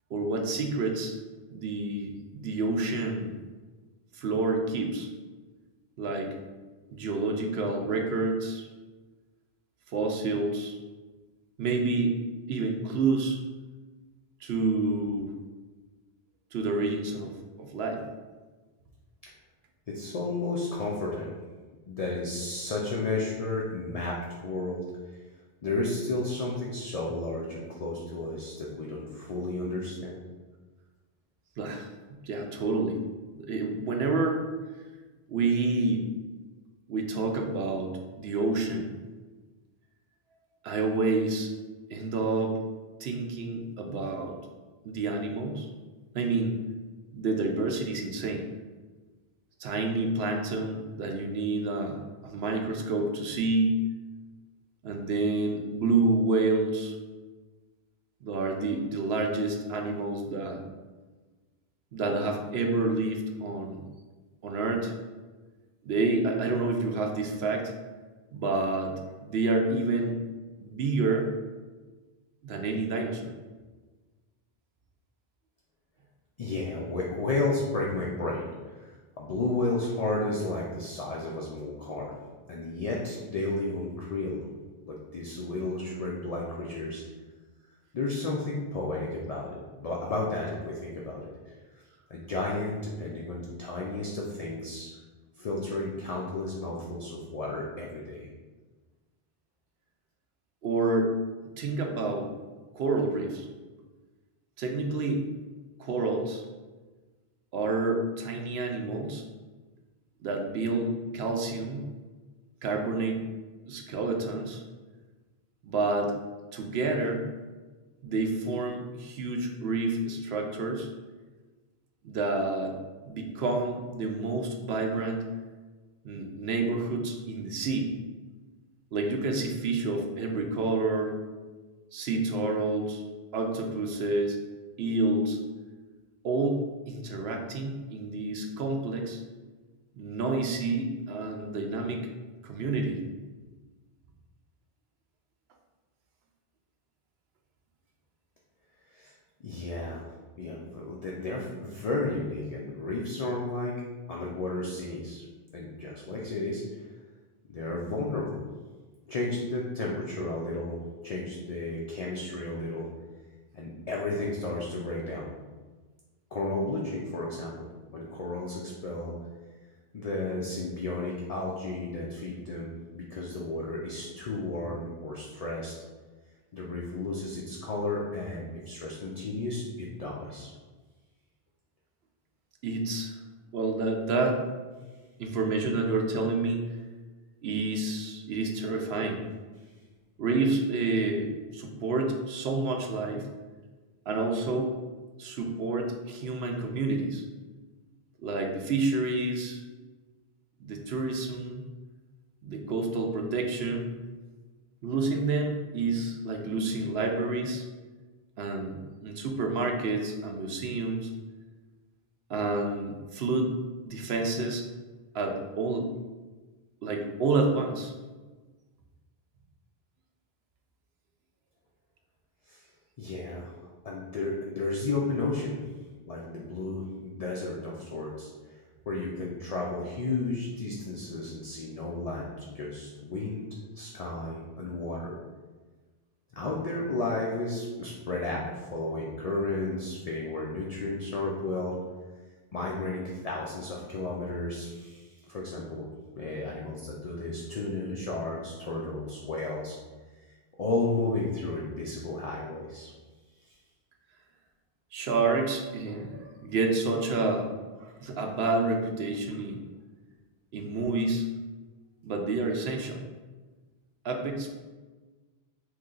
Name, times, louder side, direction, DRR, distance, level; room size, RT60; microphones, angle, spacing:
voice 1, 0.1-1.2 1.5-3.4 4.1-5.1 6.0-6.3 6.9-8.6 9.9-10.8 11.6-12.2 12.5-13.4 14.4-15.3 16.5-18.0 31.6-31.9 32.2-33.0 33.3-34.4 35.3-36.1 36.9-39.0 40.6-41.5 41.9-42.6 43.0-44.4 44.8-45.7 46.1-46.6 47.1-48.4 49.6-53.8 54.8-57.0 58.2-60.6 61.9-63.8 64.4-64.9 65.8-67.7 68.3-70.2 70.6-71.3 72.4-73.3 100.6-101.1 101.6-102.3 102.7-103.5 104.6-105.2 105.8-106.4 107.5-109.2 110.2-111.9 112.6-113.2 113.7-114.6 115.6-116.1 116.5-117.3 118.0-120.9 122.0-122.8 123.0-125.2 126.0-127.9 128.9-131.2 131.9-133.0 133.3-134.4 134.8-135.4 136.2-139.2 139.9-142.1 142.4-143.0 182.6-183.1 183.5-184.4 185.2-186.7 187.4-189.3 190.2-193.3 194.1-194.7 195.2-197.2 198.2-199.6 200.6-201.6 202.4-203.9 204.8-207.6 208.4-211.1 212.3-213.5 213.8-214.6 215.1-215.9 216.8-217.9 254.9-257.5 257.8-259.6 260.5-261.3 262.0-263.0 264.0-264.5, right 3 dB, 80° right, 2 dB, 0.8 m, -29 dB
voice 2, 19.9-21.5 21.9-25.2 25.6-30.2 76.4-78.9 79.2-82.1 82.5-84.4 84.8-87.0 87.9-91.5 92.1-95.0 95.4-98.3 148.9-149.1 149.4-150.1 150.4-153.8 154.1-155.3 155.5-156.9 157.5-158.4 159.1-162.9 163.5-165.3 166.3-169.1 169.9-175.7 176.5-180.5 222.5-222.6 223.0-225.6 226.1-233.5 233.8-235.2 236.4-241.8 242.5-245.9 246.2-249.8 250.6-252.9 253.4-253.6, left 2 dB, 55° left, -2 dB, 0.4 m, -33 dB
3.1 x 2.7 x 3.7 m, 1.3 s
omnidirectional pair, 1.0 m